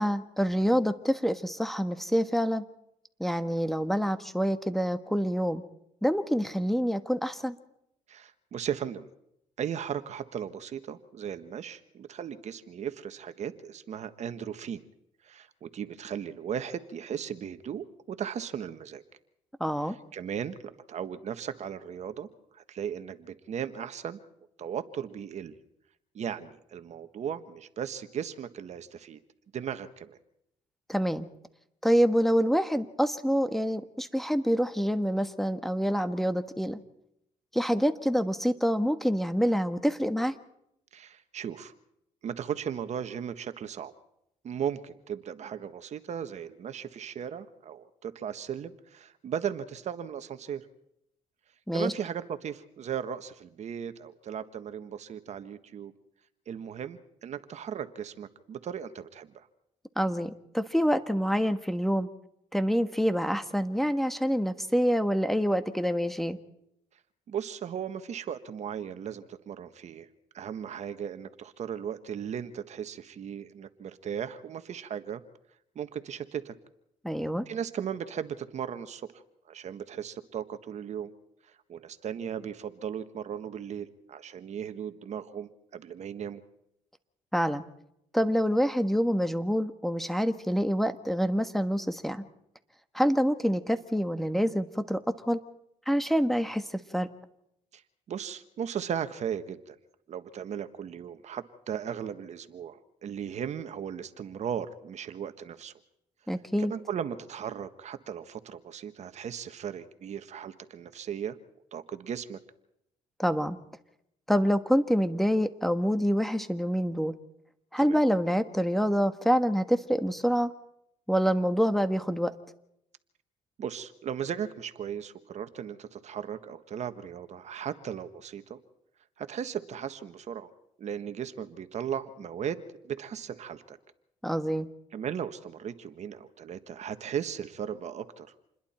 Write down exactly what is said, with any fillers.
الرياضة بتفرق في الصحة النفسية فعلًا؟ يعني لو بالعب شوية كده كل يوم، ده ممكن يخلّيني أكون أحسن؟ بُص يا فندم، أي حركة حتى لو بسيطة زي المشي بتخلّي الجسم يفرز حاجات اسمها أندروفين، ودي بتخلّي الواحد يحس بهدوء وتحسُّن المزاج. آه. كمان لمّا تعوّد نفسك على الرياضة هتلاقي إنك بتنام أحسن والتوتر بيقل، يعني الموضوع مش بس جسمك اللي هيستفيد، دماغك كمان. تمام. طيب ولو الواحد أصله يعني مش بيحب يروح gym مثلًا أو يلعب رياضة تقيلة، في حاجات كده بسيطة ممكن يعملها وتفرق معاه؟ شوف، ما تاخدش الموضوع الgym بشكل صعب، ممكن تبدأ بحاجة بسيطة زي المشي في الشارع أو تطلع السلم بدل ما تستخدم الأسانسير. كمان ماشي. في حاجات لطيفة زي الرقص في البيت أو تلعب تمارين بسيطة على اليوتيوب. المهم إنك تحرك جسمك بطريقة أنت بتحبها. عظيم. طب في وقت معين في اليوم تمرين فيه بقى أحسن يعني عشان النفسية والّا أي وقت كده ماشي؟ بص، هو مفيش وقت معين لازم تتمرن فيه، أهم حاجة إنك تختار الوقت اللي أنت تحس فيه إنك مرتاح ومفيش حاجة ممكن تشتتك. في أيوه. ناس كمان بتحب تتمرن الصبح عشان بتحس بطاقة طول اليوم، وناس تانية بيفضلوا يتمرنوا بالليل عشان يهدوا دماغهم قبل ما يناموا. فعلًا. طب لو الواحد يومه مشغول ومش عارف يلاقي وقت غير مثلًا نُص ساعة، هل ده ممكن يكفّي والّا لازم فترة أطول علشان بقى يحس بفرق؟ بص، نص ساعة كفاية جدا لو بتعملها كل يوم حتى أغلب الأسبوع. اللي يهم هو الاستمرار مش الوقت نفسه. أكيد. كمان كل ما تتحرك حتى لو فترة بسيطة هتحس بفرق كبير في حالتك النفسية وطاقة جسمك. طبعًا. طب لو كنت متضايق أو مودي وِحِش اليومين دول، هل تمام. بقى لو لعبت رياضة فعلًا هتفرق بسرعة والّا الموضوع بقى بياخد وقت؟ بص، لو مزاجك مش كويس وقررت إن أنت تتحرك أو تلعب رياضة حتى لو بسيطة هتحس بتحسن بسرعة، لأن جسمك بيطلع مواد بتحسن حالتك. عظيم. كمان لو استمريت يومين أو ثلاثة هتحس الفرق بقى أكتر.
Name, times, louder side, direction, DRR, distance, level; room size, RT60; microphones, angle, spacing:
voice 1, 0.0-2.7 3.2-5.6 6.0-7.5 19.6-20.0 30.9-31.3 31.8-36.8 37.5-40.3 51.7-51.9 60.0-62.1 62.5-66.4 77.0-77.4 87.3-87.6 88.1-92.2 92.9-95.0 95.3-95.4 95.9-97.1 106.3-106.7 113.2-113.6 114.3-117.2 117.7-120.5 121.1-122.3 134.2-134.7, equal, ahead, 10 dB, 1.4 m, -26 dB
voice 2, 8.1-9.0 9.6-14.8 15.2-19.0 19.8-22.3 22.5-24.2 24.6-25.6 26.1-29.2 29.5-30.2 40.9-41.7 42.2-43.9 44.4-50.6 51.7-55.9 56.5-59.5 67.3-70.1 70.3-75.2 75.7-76.5 77.5-81.1 81.4-86.4 97.7-97.8 98.1-99.8 100.1-105.7 106.6-111.4 111.7-112.4 117.8-118.0 123.6-128.6 129.2-130.5 130.8-132.6 132.8-133.8 134.9-138.3, right 8 dB, 55° right, 10 dB, 1.5 m, -37 dB
28.0 x 21.5 x 4.4 m, 0.77 s
cardioid pair, 90°, 14 cm